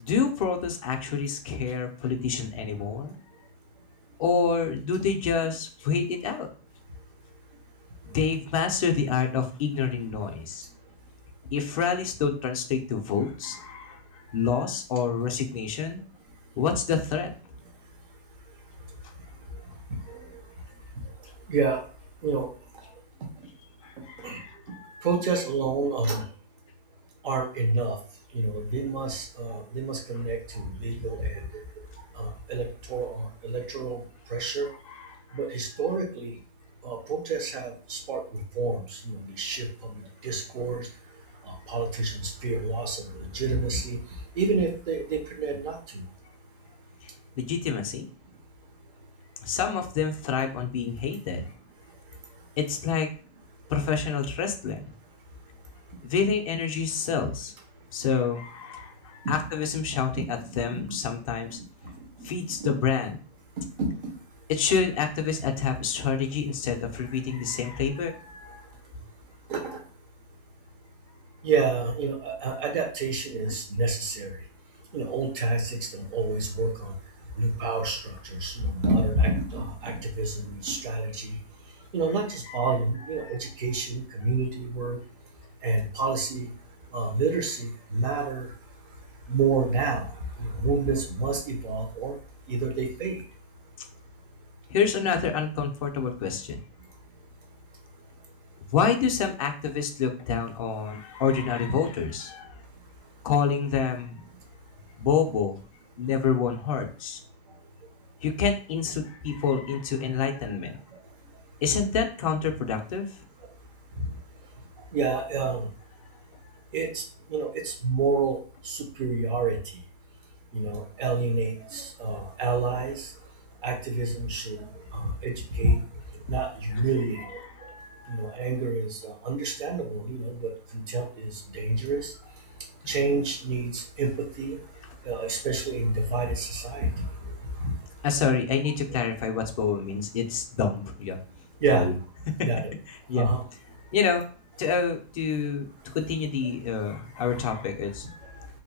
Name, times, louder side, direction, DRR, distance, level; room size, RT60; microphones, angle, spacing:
voice 1, 0.0-3.2 4.2-6.5 8.0-10.6 11.5-16.0 16.6-17.3 23.8-25.1 34.4-35.4 47.4-48.1 49.4-51.5 52.6-53.1 53.7-54.8 56.0-57.5 57.9-61.6 62.2-63.2 64.5-68.7 73.5-73.6 82.5-82.6 83.2-83.4 94.7-96.6 98.7-102.5 103.2-104.2 105.0-105.6 106.0-107.2 108.2-110.7 111.6-113.2 126.8-126.9 127.6-128.4 138.0-141.2 141.7-141.9 142.3-142.5 142.9-143.3 143.9-144.3 144.6-148.5, left 6 dB, 35° left, 4 dB, 0.4 m, -28 dB
voice 2, 21.5-21.8 22.2-22.5 24.2-24.4 25.0-26.2 27.2-28.0 28.3-31.4 32.2-34.0 34.3-34.7 35.3-36.3 36.8-40.9 41.5-44.0 44.4-46.0 59.2-59.3 60.7-60.8 63.8-63.9 69.5-69.8 71.4-74.3 74.9-76.9 77.4-78.1 78.4-81.4 81.9-85.0 85.6-86.5 86.9-88.5 89.3-90.1 90.4-92.2 92.5-93.2 114.0-114.1 114.9-115.7 116.7-117.0 117.3-118.4 118.6-119.6 120.5-123.1 123.6-124.6 124.9-125.8 126.3-127.4 128.1-132.1 132.9-134.1 134.4-134.6 135.0-136.9 141.6-141.9 142.4-142.7 143.1-143.4, right 3 dB, 50° right, 3 dB, 0.9 m, -28 dB
2.6 x 2.2 x 2.6 m, 0.39 s
hypercardioid pair, 155°, 33 cm